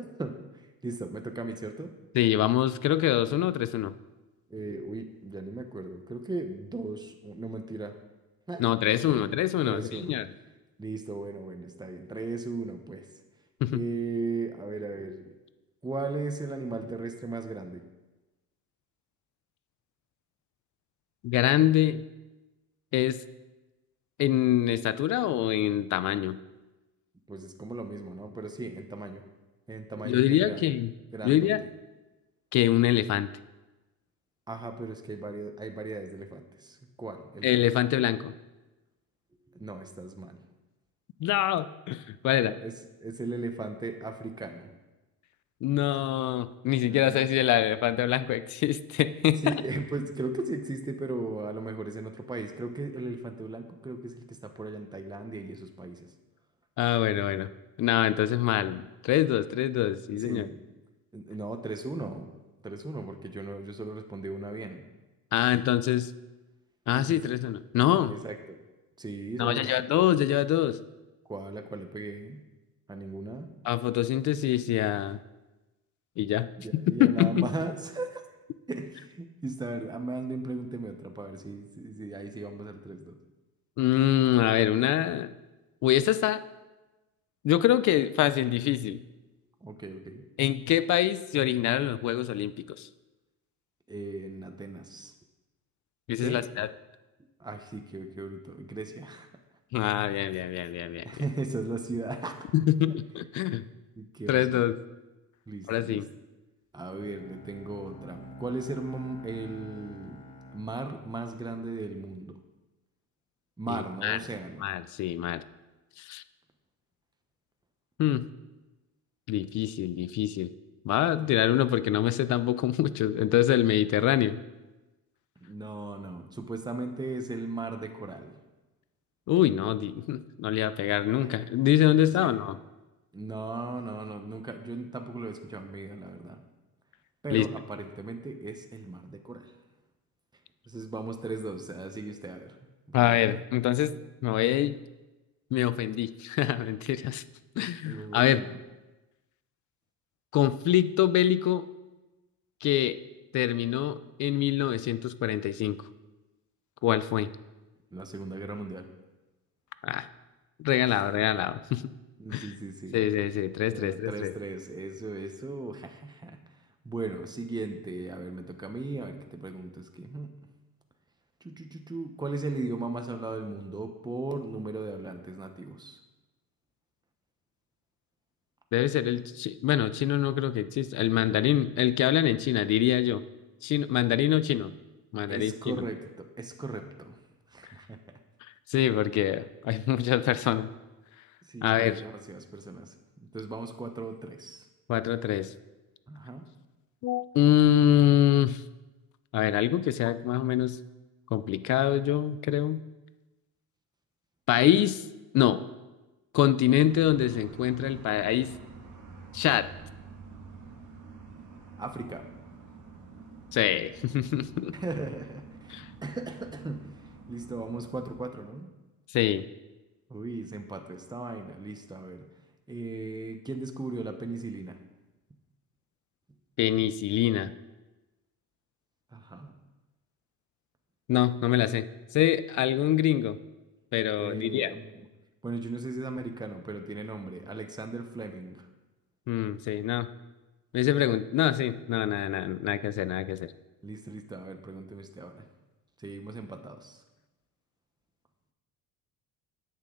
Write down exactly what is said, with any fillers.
Listo, me toca a mí, ¿cierto? Sí, vamos, creo que dos uno o tres uno. Eh, uy, ya ni me acuerdo. Creo que dos, no mentira. Ah, No, tres uno, tres uno, tres, sí, uno. señor. Listo, bueno, bueno, está bien. Tres, uno, pues. Eh, a ver, a ver. ¿Cuál es el animal terrestre más grande? ¿Grande es en estatura o en tamaño? Pues es como lo mismo, ¿no? Pero sí, en tamaño. En Yo tamaño diría general. que, yo Grandote. diría que un elefante. Ajá, pero es que hay variedad, hay variedades de elefantes. ¿Cuál? El El cuál. elefante blanco. No, estás mal. No. ¿Cuál era? Es, es el elefante africano. No, ni siquiera sé si el elefante blanco existe. Sí, eh, pues creo que sí existe, pero a lo mejor es en otro país. Creo que el elefante blanco creo que es el que está por allá en Tailandia y esos países. Ah, bueno, bueno. No, entonces mal. Tres dos, tres dos, sí, señor. Sí. No, tres uno. Tres uno, porque yo no, yo solo respondí una bien. Ah, entonces. Ah, sí, tres uno. No, Exacto. Sí, no, ya lleva dos, ya lleva dos. ¿Cuál? ¿A cuál le pegué? ¿A ninguna? A fotosíntesis y a. Y ya. Ya, ya nada más. Listo, a ver, ah, más bien pregúnteme otra para ver si, si, si ahí sí vamos al tres dos. Mm, a ver, una. Uy, esta está. Yo creo que fácil, difícil. Ok, ok. ¿En qué país se originaron los Juegos Olímpicos? Eh, en Atenas. Esa es la ¿Qué? ciudad. Ay, sí, qué, qué bruto. Grecia. Ah, bien, bien, bien, bien, bien, bien. Esa es la ciudad. Qué Tres, dos. osito. Listo, Ahora listo. sí. A ver, le tengo otra. ¿Cuál es el, mo- el mar más grande del mundo? Mar, El no mar, océano. mar, sí, mar. Hmm, difícil, difícil. Voy a tirar uno porque no me sé tampoco mucho. Entonces el Mediterráneo. No, no. Supuestamente es el mar de coral. Uy, no, di- no le iba a pegar nunca. ¿Dice dónde estaba? Sí. No. No, no, no, nunca. Yo tampoco lo he escuchado en mi vida, la verdad. Pero Listo. aparentemente es el mar de coral. Entonces vamos tres dos. O sea, sigue usted a ver. A ver, entonces me voy a ir- Me ofendí. Mentiras. A Uy, ver, conflicto bélico que terminó en mil novecientos cuarenta y cinco. ¿Cuál fue? la Segunda Guerra Mundial. Ah, regalado, regalado. Sí, sí, Sí, sí. sí, sí, tres, tres, Bueno, tres, tres tres. tres. Eso, eso. Bueno, siguiente. A ver, me toca a mí. A ver qué te pregunto. Es que. hmm, chu, chu, chu, chu. ¿Cuál es el idioma más hablado del mundo por número de hablantes nativos? Debe ser el chi- bueno, chino no creo que exista. El mandarín, el que hablan en China, diría yo. Chino, mandarín o chino. Es Mandarín chino. correcto, es correcto. Sí, porque hay muchas personas. A Sí, hay ver, demasiadas personas. Entonces vamos cuatro tres. cuatro tres. Ajá. Mm, a ver, algo que sea más o menos complicado, yo creo. País, no. Continente donde se encuentra el país Chad. África. Sí. Listo, vamos cuatro cuatro, ¿no? Sí. Uy, se empató esta vaina. Listo, a ver. Eh, ¿quién descubrió la penicilina? Penicilina. Ajá. No, no me la sé. Sé algún gringo, pero diría. Eh, bueno, yo no sé si es americano, pero tiene nombre. Alexander Fleming. Mm, sí, no. Me hice preguntar. No, sí, no, nada, nada, nada que hacer, nada que hacer. Listo, listo. A ver, pregúnteme usted ahora. Seguimos empatados.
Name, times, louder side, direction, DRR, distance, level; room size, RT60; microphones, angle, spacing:
voice 1, 0.0-1.9 4.5-7.9 8.5-10.2 10.8-13.1 13.7-15.3 15.8-17.8 27.3-29.2 29.7-30.7 31.1-31.7 34.5-37.5 39.5-40.4 42.4-42.7 43.0-44.7 46.8-47.2 49.4-56.1 60.1-60.6 61.1-62.3 62.6-64.9 65.3-65.6 66.9-67.2 68.0-68.6 69.0-70.0 71.2-72.4 72.9-73.5 76.2-76.3 76.6-78.2 78.7-83.2 89.6-90.3 93.9-95.1 96.2-96.4 97.4-99.3 101.0-102.5 102.9-103.0 104.0-104.6 105.5-106.0 106.7-110.2 110.5-112.4 113.6-114.6 125.4-128.4 131.2-131.3 132.1-132.3 133.1-136.4 137.2-139.6 140.7-142.6 142.9-143.2 147.8-148.6 157.9-158.9 160.8-161.1 162.2-163.0 163.7-170.4 171.4-176.0 185.3-187.2 187.5-188.2 191.4-192.9 193.2-194.7 196.1-196.5 211.8-212.3 214.7-218.7 220.1-222.3 222.7-224.8 229.1-229.6 234.2-235.1 235.4-238.7 243.8-245.5 246.0-247.0, right 3 dB, 10° right, 6 dB, 0.9 m, -37 dB
voice 2, 2.1-3.9 8.6-9.8 10.1-10.2 13.6-13.8 21.2-22.0 22.9-23.2 24.2-26.4 30.0-30.9 31.2-31.6 32.5-33.3 37.4-38.3 41.2-42.5 45.6-49.5 56.8-57.5 57.8-60.5 65.3-66.1 66.9-68.1 69.4-70.8 73.6-75.2 76.2-77.5 83.8-85.3 85.8-86.4 87.4-89.0 90.4-92.9 96.1-96.7 99.7-101.0 102.5-103.6 104.3-104.7 105.7-106.1 113.7-114.2 114.6-115.4 116.0-116.2 118.0-118.3 119.3-120.5 120.8-124.4 129.3-132.6 137.3-137.5 142.9-143.9 144.2-144.8 145.5-147.2 147.6-148.4 150.3-151.7 152.6-153.0 153.3-155.8 156.8-157.3 159.8-160.1 160.6-161.8 162.3-162.5 162.9-164.3 178.7-183.2 183.6-184.7 185.1-185.8 188.7-190.7 191.6-192.0 194.9-195.5 197.0-198.6 199.3-200.8 201.3-202.8 204.5-205.0 205.3-205.6 206.3-208.6 209.3-209.7 213.5-214.7 215.7-215.9 219.1-219.5 226.6-227.5 231.1-231.8 232.1-233.4 233.9-234.7 239.3-240.1 240.7-243.5, left 13 dB, 50° left, 15 dB, 0.5 m, -25 dB
Bowed string instrument, 106.9-111.9, equal, 20° left, 1.9 m, -48 dB
sound 1, 206.7-218.2, right 4 dB, 50° right, 2.2 m, -48 dB
10.5 x 8.2 x 3.8 m, 1.1 s
cardioid pair, 115°, 38 cm